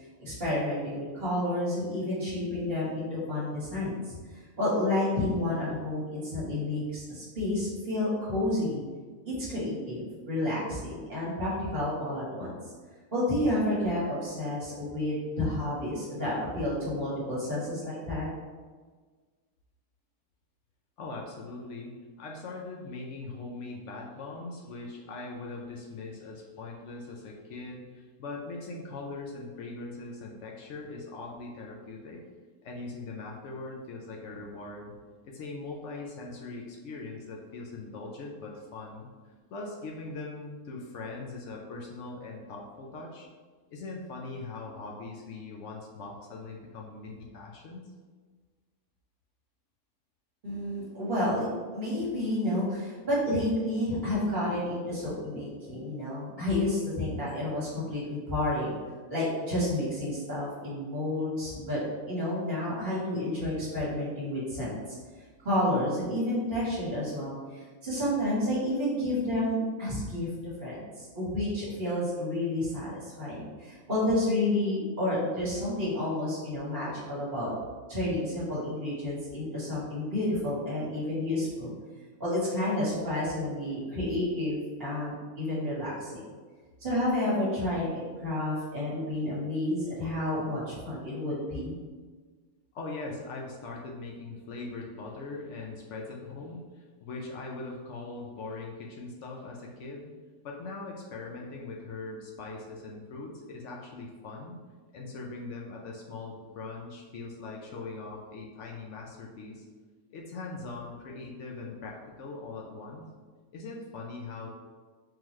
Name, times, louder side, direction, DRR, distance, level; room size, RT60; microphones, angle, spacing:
voice 1, 0.2-4.1 4.6-8.8 9.2-12.6 13.1-18.3 50.4-51.5 51.7-58.7 59.1-61.8 62.1-65.0 65.4-70.3 70.6-77.5 77.9-81.7 82.2-86.2 86.8-91.7, left 1 dB, 35° right, -9 dB, 1.3 m, -30 dB
voice 2, 21.0-32.2 32.6-35.0 35.2-43.3 43.7-47.9 92.7-100.1 100.4-104.6 104.9-109.6 110.1-113.1 113.5-114.5, left 3 dB, 65° left, -1 dB, 0.8 m, -41 dB
3.8 x 3.0 x 3.0 m, 1.4 s
omnidirectional pair, 1.5 m